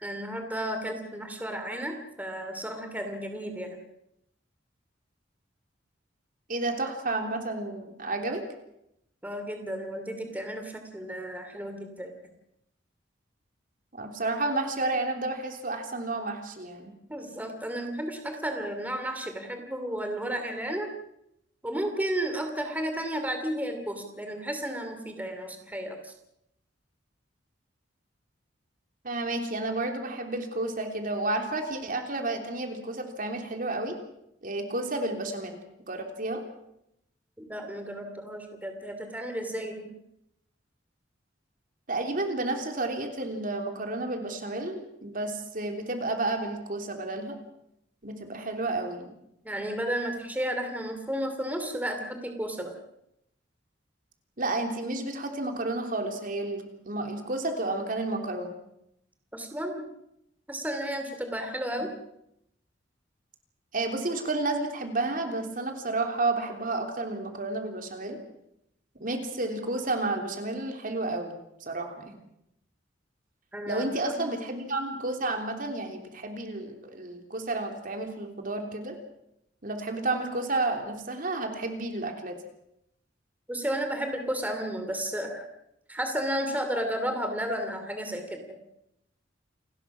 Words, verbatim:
النهارده اكلت محشي ورق عنب، فصراحة كان جميل يعني. ايه ده تحفة عامة عجبك؟ اه جدا، والدتي بتعمله بشكل حلو جدا. بصراحة المحشي ورق عنب ده بحسه أحسن نوع محشي يعني. بالظبط، انا ما بحبش اكتر نوع محشي بحبه هو الورق العنب، وممكن اكتر حاجة تانية بعديه هي الكوسة، لان بحس انها مفيدة يعني وصحية اكتر. فاهماكي، أنا برضو بحب الكوسة كده. وعارفة في أكلة بقى تانية بالكوسة بتتعمل حلوة قوي؟ إيه، كوسة بالبشاميل، جربتيها؟ لا ما جربتهاش بجد، هي بتتعمل ازاي؟ تقريبا بنفس طريقة المكرونة بالبشاميل، بس بتبقى بقى بالكوسة بدلها. بتبقى حلوة قوي. يعني بدل ما تحشيها لحمة مفرومة في النص، لا تحطي كوسة بقى. لا، انتي مش بتحطي مكرونة خالص، هي الم- الكوسة بتبقى مكان المكرونة. اصلا حاسة ان هي مش هتبقى حلوة اوي. آه، بصي مش كل الناس بتحبها، بس انا بصراحة بحبها اكتر من المكرونة بالبشاميل. ميكس الكوسة مع البشاميل حلو قوي بصراحة يعني. لو انا انتي اصلا بتحبي طعم الكوسة عامة، يعني بتحبي ال- الكوسة لما بتتعمل في الخضار كده، لو بتحبي طعم الكوسة نفسها هتحبي الأكلة دي. بصي، وانا بحب الكوسة عموما، بس حاسة ان انا مش هقدر اجربها بلبن او حاجة زي كده.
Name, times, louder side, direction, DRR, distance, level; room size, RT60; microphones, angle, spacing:
voice 1, 0.0-3.8 9.2-12.2 17.1-20.9 21.6-26.1 37.4-39.9 49.4-52.8 59.3-59.9 60.5-61.9 73.5-74.3 83.5-85.5 85.9-88.6, right 1 dB, 10° right, 5 dB, 2.8 m, -33 dB
voice 2, 6.5-8.4 13.9-16.9 29.0-34.0 34.4-35.6 35.9-36.4 41.9-47.4 48.0-49.1 54.4-58.6 63.7-68.2 69.0-71.4 71.6-72.2 73.7-79.0 79.6-82.4, right 2 dB, 50° right, 4 dB, 3.4 m, -31 dB
29.0 x 20.0 x 6.1 m, 0.79 s
head